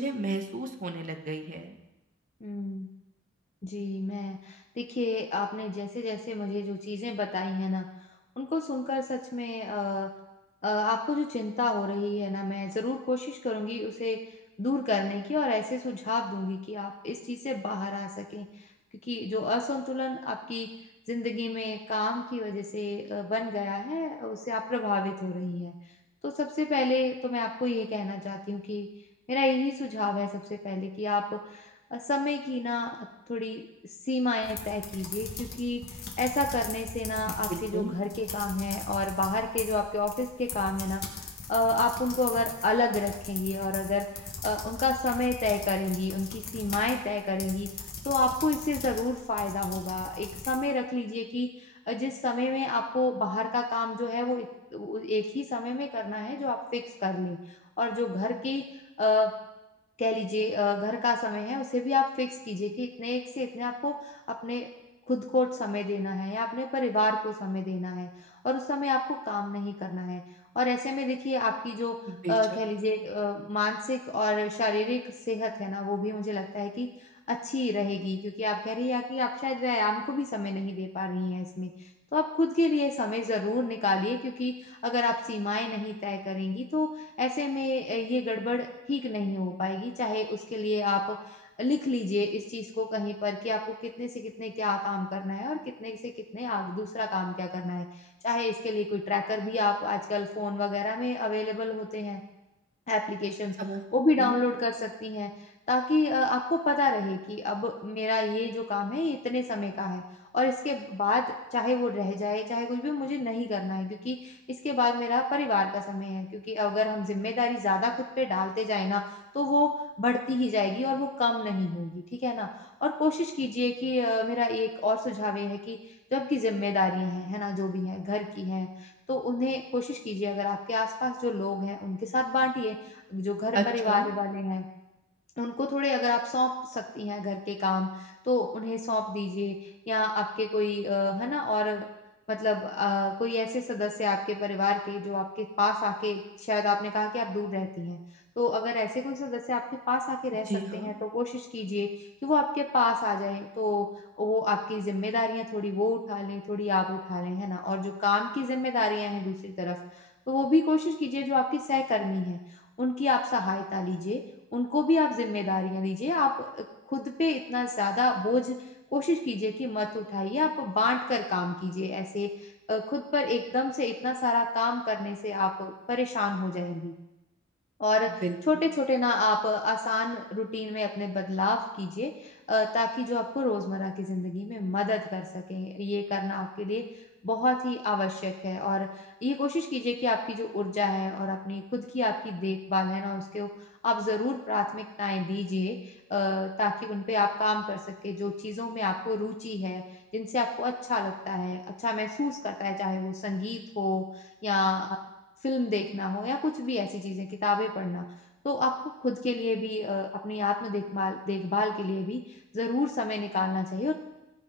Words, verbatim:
मुझे महसूस होने लग गई है। हुँ। जी, मैं देखिए आपने जैसे-जैसे मुझे जो चीज़ें बताई हैं ना, उनको सुनकर सच में अ अ, आपको जो चिंता हो रही है ना, मैं ज़रूर कोशिश करूँगी उसे दूर करने की और ऐसे सुझाव दूँगी कि आप इस चीज़ से बाहर आ सकें। क्योंकि जो असंतुलन आपकी ज़िंदगी में काम की वज़ह से अ, बन गया है, उससे आप प्रभावित हो रही हैं। तो सबसे पहले तो मैं आपको ये कहना चाहती हूँ कि मेरा यही सुझाव है सबसे पहले कि आप अ, समय की ना थोड़ी सीमाएँ तय कीजिए क्योंकि ऐसा करने से ना आपके जो बिल्कुल। घर के काम हैं और बाहर के जो आपके ऑफ़िस के काम हैं ना अ, आप उनको अगर अलग रखेंगी और अगर अ, उनका समय तय करेंगी, उनकी सीमाएँ तय करेंगी, तो आपको इससे ज़रूर फ़ायदा होगा। एक समय रख लीजिए कि अ, जिस समय में आपको बाहर का काम जो है वो इत वो एक ही समय में करना है जो आप फ़िक्स कर लें और जो घर की अ कह लीजिए अ, घर का समय है उसे भी आप फिक्स कीजिए कि इतने एक से इतने आपको अपने खुद को समय देना है या अपने परिवार को समय देना है और उस समय आपको काम नहीं करना है। और ऐसे में देखिए आपकी जो अ, बेशक। कह लीजिए अ, मानसिक और शारीरिक सेहत है ना वो भी मुझे लगता है कि अच्छी रहेगी क्योंकि आप कह रही हैं कि आप शायद व्यायाम को भी समय नहीं दे पा रही हैं इसमें। तो आप खुद के लिए समय ज़रूर निकालिए क्योंकि अगर आप सीमाएँ नहीं तय करेंगी तो ऐसे में अ, ये गड़बड़ ठीक नहीं हो पाएगी, चाहे उसके लिए आप लिख लीजिए इस चीज़ को कहीं पर कि आपको कितने से कितने क्या काम करना है और कितने से कितने आग दूसरा काम क्या करना है। चाहे इसके लिए कोई ट्रैकर भी आप आजकल फ़ोन वगैरह में अवेलेबल होते हैं। एप्लीकेशंस समझ वो भी सकती हूँ। डाउनलोड कर सकती हैं ताकि अ, आपको पता रहे कि अब मेरा ये जो काम है ये इतने समय का है और इसके बाद चाहे वो रह जाए चाहे कुछ भी मुझे नहीं करना है क्योंकि इसके बाद मेरा परिवार का समय है क्योंकि अगर हम जिम्मेदारी ज्यादा खुद पे डालते जाए ना तो वो बढ़ती ही जाएगी और वो कम नहीं होगी ठीक है ना। और कोशिश कीजिए कि अ, मेरा एक और सुझाव ये है कि जो आपकी जिम्मेदारियां हैं है ना जो भी है घर की हैं तो उन्हें कोशिश कीजिए अगर आपके आसपास जो लोग हैं उनके साथ बांटिए जो घर अच्छा। परिवार वाले हैं उनको थोड़े अगर आप सौंप सकती हैं घर के काम, तो उन्हें सौंप दीजिए या आपके कोई अ, है ना और मतलब अ, कोई ऐसे सदस्य आपके परिवार के जो आपके पास आके शायद आपने कहा कि आप दूर रहती हैं, तो अगर ऐसे कोई सदस्य आपके पास आके रह जी सकते हाँ। हैं, तो कोशिश कीजिए कि वो आपके पास आ जाएँ, तो वो आपकी ज़िम्मेदारियाँ थोड़ी वो उठा लें, थोड़ी आप उठा लें, है ना? और जो काम की ज़िम्मेदारियाँ हैं दूसरी तरफ, तो वो भी कोशिश कीजिए जो आपके सहकर्मी हैं, उनकी आप सहायता लीजिए उनको भी आप ज़िम्मेदारियाँ दीजिए। आप अ, खुद पे इतना ज़्यादा बोझ कोशिश कीजिए कि मत उठाइए, आप बाँट कर काम कीजिए। ऐसे अ, खुद पर एकदम से इतना सारा काम करने से आप परेशान हो जाएँगी। और बिल्कुल। छोटे-छोटे ना आप आसान रूटीन में अपने बदलाव कीजिए अ, ताकि जो आपको रोज़मर्रा की ज़िंदगी में मदद कर सकें। ये करना आपके लिए बहुत ही आवश्यक है और ये कोशिश कीजिए कि आपकी जो ऊर्जा है और अपनी खुद की आपकी देखभाल है ना, उसको आप ज़रूर प्राथमिकताएँ दीजिए अ, ताकि उन पे आप काम कर सकें। जो चीज़ों में आपको रुचि है, जिनसे आपको अच्छा लगता है, अच्छा महसूस करता है, चाहे वो संगीत हो या अ, फ़िल्म देखना हो या कुछ भी ऐसी चीज़ें, किताबें पढ़ना। तो आपको खुद के लिए भी अ, अपनी आत्म देखभाल देखभाल के लिए भी ज़रूर समय निकालना चाहिए और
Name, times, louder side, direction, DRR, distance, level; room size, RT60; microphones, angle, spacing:
voice 1, 0.0-1.7 37.3-37.9 72.1-72.4 103.6-103.8 104.2-104.4 133.5-134.1 150.5-150.9 178.2-178.4, right 2 dB, 40° right, 6 dB, 1.0 m, -32 dB
voice 2, 2.4-2.9 3.6-7.9 8.4-10.1 10.6-14.2 14.6-18.5 19.1-20.7 21.1-25.7 26.2-28.9 29.3-33.6 34.1-35.8 36.2-41.0 41.5-47.7 48.0-54.5 54.7-58.6 59.0-59.3 60.0-64.7 65.1-70.2 70.5-72.0 72.3-75.0 75.3-81.7 82.1-102.2 102.9-103.6 103.9-105.3 105.7-110.0 110.3-111.2 111.5-114.4 114.6-119.0 119.3-119.7 120.0-134.6 135.4-141.9 142.3-148.0 148.4-149.6 149.9-151.9 152.2-153.9 154.2-164.2 164.5-176.9 177.8-199.8 200.1-205.0 205.4-208.0 208.4-213.9, left 2 dB, 35° left, 4 dB, 0.6 m, -29 dB
sound 1, 34.4-37.7 38.0-50.6, left 5 dB, 50° left, 1.5 m, -40 dB
16.0 x 5.6 x 5.2 m, 0.96 s
head